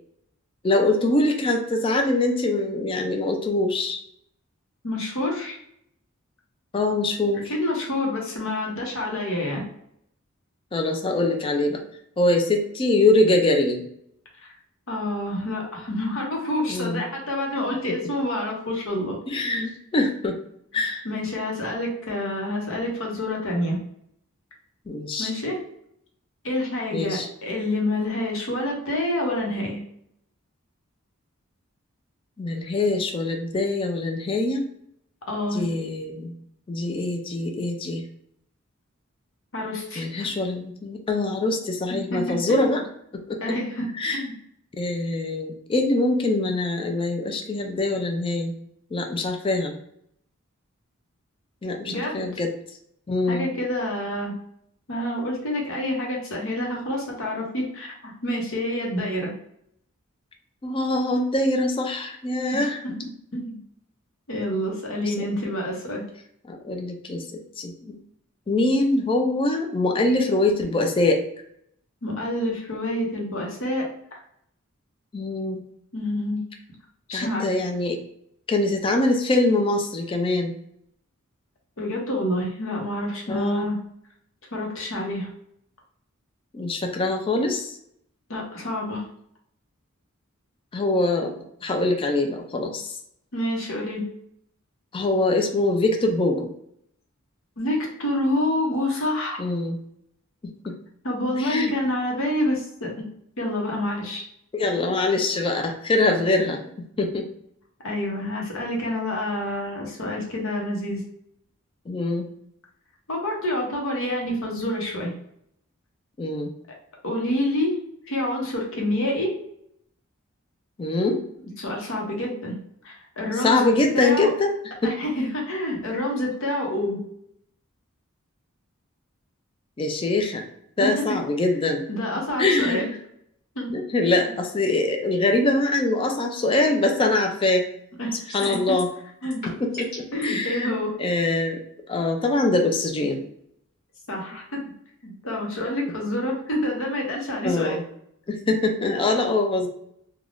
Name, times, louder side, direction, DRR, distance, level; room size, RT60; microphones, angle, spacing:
voice 1, 0.6-4.0 6.7-7.4 10.7-11.8 12.2-13.8 16.7-17.0 19.3-20.4 20.7-21.0 24.9-25.3 26.9-27.3 32.4-34.6 35.5-36.3 36.7-38.0 40.0-42.8 43.1-43.6 44.0-44.2 44.8-48.5 48.9-49.7 51.6-52.5 53.1-53.5 60.6-62.8 66.5-68.0 68.5-71.2 75.1-75.6 77.1-78.0 78.5-80.5 83.3-83.6 86.5-87.8 90.7-91.3 91.6-92.9 94.9-96.5 99.4-99.8 100.4-100.7 101.3-101.7 104.5-106.6 107.0-107.3 111.9-112.3 116.2-116.5 120.8-121.2 123.4-124.5 124.8-125.0 129.8-130.4 130.8-131.8 132.4-132.9 133.7-137.7 138.3-138.9 139.6-141.6 141.9-143.2 147.4-147.8 148.3-149.7, left 2 dB, 25° left, 4 dB, 0.4 m, -23 dB
voice 2, 4.8-5.6 7.3-9.6 14.4-14.5 14.9-19.2 21.0-23.8 25.2-25.6 26.4-29.8 35.3-35.6 39.5-40.3 42.1-42.7 43.4-44.3 51.9-52.3 53.3-54.3 54.9-59.3 62.5-62.9 63.3-63.6 64.3-66.0 72.0-74.2 75.9-76.4 77.1-77.5 81.8-83.8 84.5-85.3 88.3-89.0 93.3-94.0 97.6-99.4 101.0-102.9 103.4-104.2 107.8-111.0 113.1-115.1 117.0-117.8 118.1-119.4 121.6-122.5 122.8-124.3 124.8-127.0 130.8-131.0 131.9-132.9 133.6-133.7 134.2-134.3 138.0-138.7 139.2-139.4 140.1-140.9 144.1-144.6 145.0-147.8, left 1 dB, 65° left, -1 dB, 0.9 m, -27 dB
sound 1, 138.3-139.0 139.2-140.2, left 2 dB, 50° left, 1.3 m, -37 dB
3.3 x 2.3 x 2.5 m, 0.71 s
head